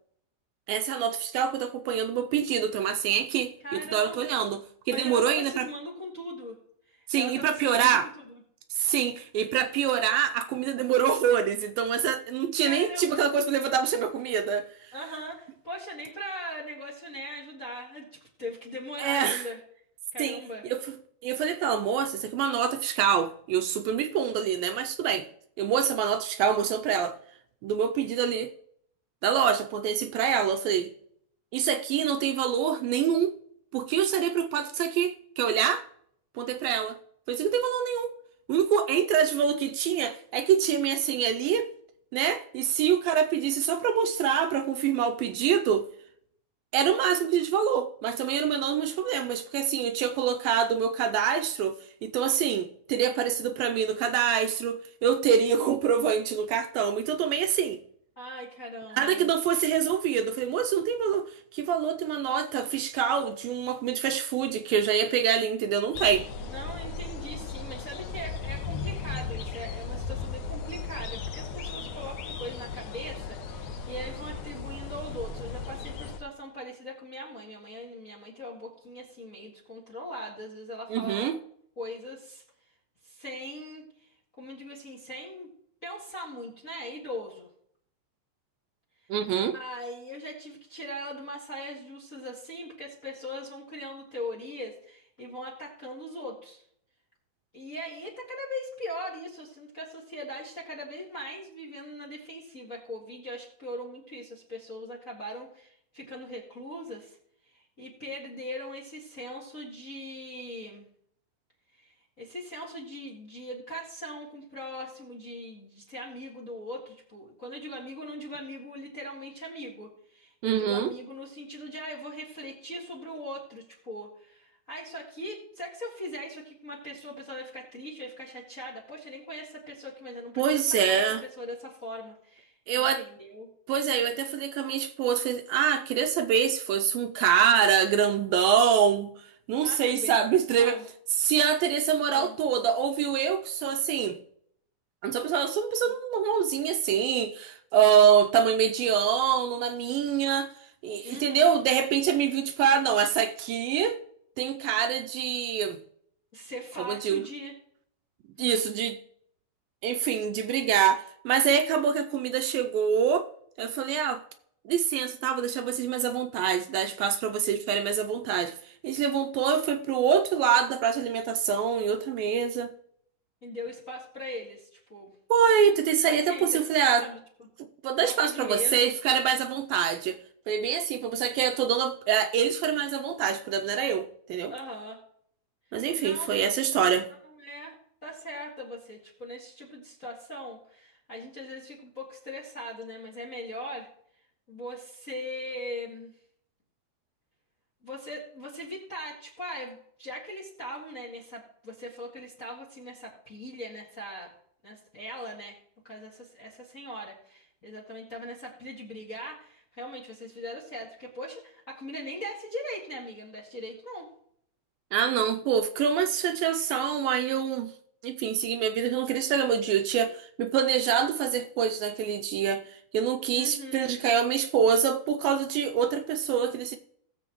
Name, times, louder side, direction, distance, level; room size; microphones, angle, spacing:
voice 1, 0.7-4.6 4.9-5.7 7.1-8.1 8.7-14.9 19.0-19.4 20.2-20.9 21.2-25.3 25.6-27.1 27.6-28.5 29.2-30.9 31.5-33.4 33.7-35.9 36.4-37.0 37.3-38.1 38.5-41.7 42.1-45.9 46.7-57.8 58.9-61.3 61.5-66.3 80.9-81.3 89.1-89.5 120.4-120.9 130.4-131.2 132.7-133.0 133.7-139.1 139.5-140.8 141.2-144.2 145.0-150.5 150.8-154.0 154.4-155.8 156.8-157.2 158.4-159.0 159.8-163.3 163.6-164.2 164.7-172.7 175.3-177.1 177.6-180.2 180.5-184.5 185.7-187.1 214.9-217.7 218.0-226.8, right 8 dB, 80° right, 2.3 m, -25 dB
voice 2, 3.6-4.3 4.9-6.6 6.9-7.9 8.2-8.3 12.6-13.2 14.3-14.4 14.9-19.6 20.1-20.6 58.1-59.3 66.5-81.3 81.8-82.4 83.0-83.8 84.4-85.5 85.8-87.5 89.5-96.6 97.5-107.2 107.4-110.9 111.8-131.0 131.4-133.5 139.6-140.2 140.6-140.8 142.0-142.3 151.0-151.6 156.3-157.5 158.4-158.5 173.4-175.1 176.0-176.6 177.0-177.2 178.0-178.9 184.5-185.0 186.0-186.3 187.2-187.7 188.0-193.9 194.5-196.1 197.8-204.3 204.6-205.6 205.8-214.1 223.3-223.9, equal, 35° left, 1.4 m, -40 dB
sound 1, 65.9-76.2, left 5 dB, 75° left, 1.9 m, -36 dB
19.0 x 7.6 x 3.1 m
omnidirectional pair, 4.4 m